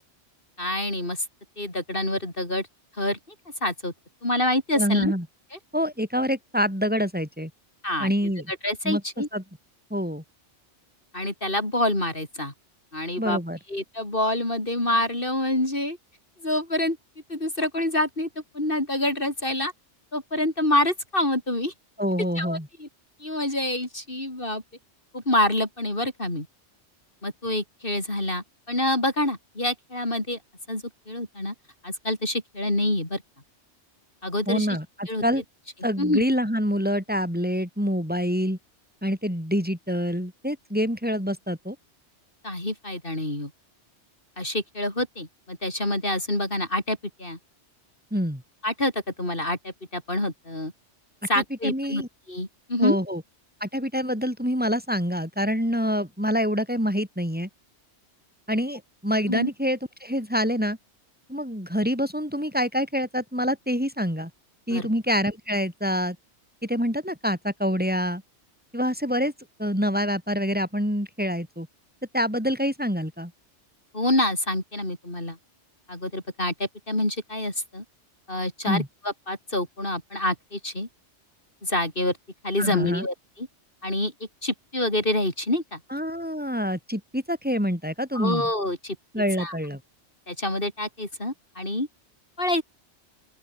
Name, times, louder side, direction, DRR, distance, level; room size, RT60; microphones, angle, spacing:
voice 1, 0.6-1.2 1.6-2.7 3.0-3.2 3.6-3.9 4.2-5.1 7.8-8.1 8.5-9.3 11.1-12.5 12.9-13.4 13.7-16.0 16.4-17.0 17.3-19.7 20.1-21.7 22.4-22.9 23.2-24.6 25.1-26.5 27.2-30.4 30.7-31.5 31.8-33.2 34.2-34.7 35.1-35.2 36.0-36.2 42.4-43.5 44.4-47.4 48.6-50.7 51.3-52.0 52.3-53.0 59.3-59.5 64.7-64.9 73.9-75.4 75.9-77.8 78.3-80.9 81.6-82.1 82.4-83.5 83.8-84.1 84.4-85.8 88.1-89.0 89.4-89.5 90.3-91.9 92.4-92.6, left 1 dB, 50° left, 5.5 m, -27 dB
voice 2, 4.7-5.2 5.7-7.5 8.0-8.5 8.8-9.0 9.3-9.4 9.9-10.2 13.2-13.6 22.0-22.7 34.5-35.4 35.8-38.6 39.0-41.8 48.1-48.4 51.3-52.1 52.8-53.2 53.6-57.5 58.5-60.8 61.3-64.3 64.7-66.2 66.6-68.2 68.7-69.3 69.6-71.7 72.1-73.3 78.6-78.9 82.6-83.0 85.9-88.5 89.1-89.8, equal, 5° right, 6.5 m, -26 dB
open air
omnidirectional pair, 1.2 m